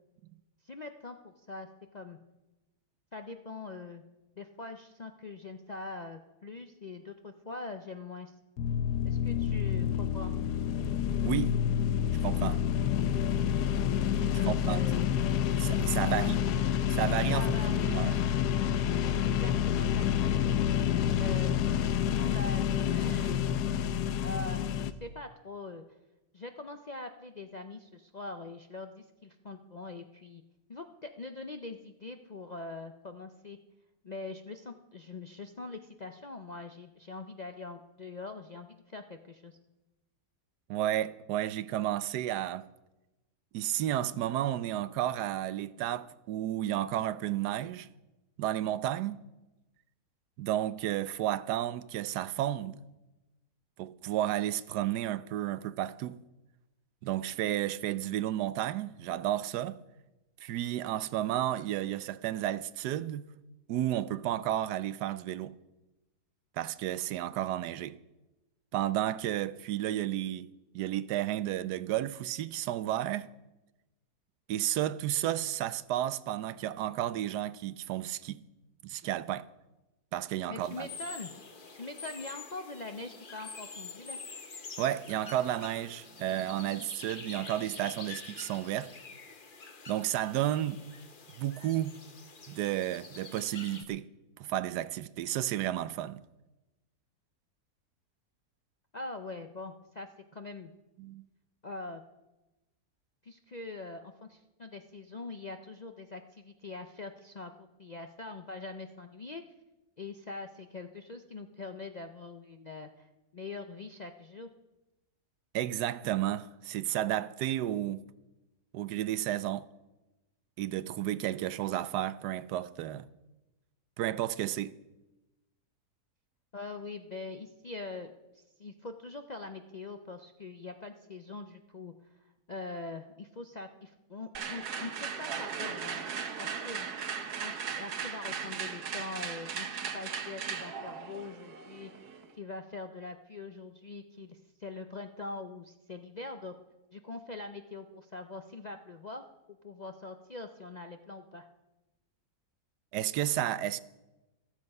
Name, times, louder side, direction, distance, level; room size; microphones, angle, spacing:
voice 1, 0.6-1.7 1.9-2.2 3.1-4.0 4.4-8.3 9.0-10.3 14.3-15.1 16.1-16.5 17.3-18.0 19.2-20.6 21.1-21.6 21.9-23.6 24.2-25.8 26.3-30.4 30.7-33.6 34.0-39.6 80.5-81.3 81.7-84.2 98.9-100.7 101.6-102.0 103.2-109.4 110.0-114.5 126.5-136.1 136.4-136.9 137.4-146.5 146.9-151.5, left 3 dB, 55° left, 0.4 m, -43 dB
sound 1, 8.6-24.9, left 9 dB, 90° left, 1.3 m, -28 dB
voice 2, 11.2-11.6 12.2-12.6 14.5-14.8 15.6-16.5 16.9-18.2 40.7-42.7 43.5-47.9 48.4-49.2 50.4-52.8 53.8-56.2 57.0-59.8 60.4-63.3 63.7-65.5 66.6-68.0 68.7-70.5 70.7-73.3 74.5-78.4 78.8-79.5 80.1-80.9 84.8-88.9 89.9-90.8 91.4-91.9 92.5-94.1 94.4-96.2 101.0-101.2 115.5-118.0 118.7-119.7 120.6-123.1 124.0-124.8 152.9-153.8, right 12 dB, 90° right, 1.2 m, -32 dB
sound 2, 80.6-93.8, left 4 dB, 35° left, 1.1 m, -47 dB
sound 3, 134.3-142.3, right 6 dB, 75° right, 1.6 m, -37 dB
13.5 x 13.5 x 5.3 m
omnidirectional pair, 1.7 m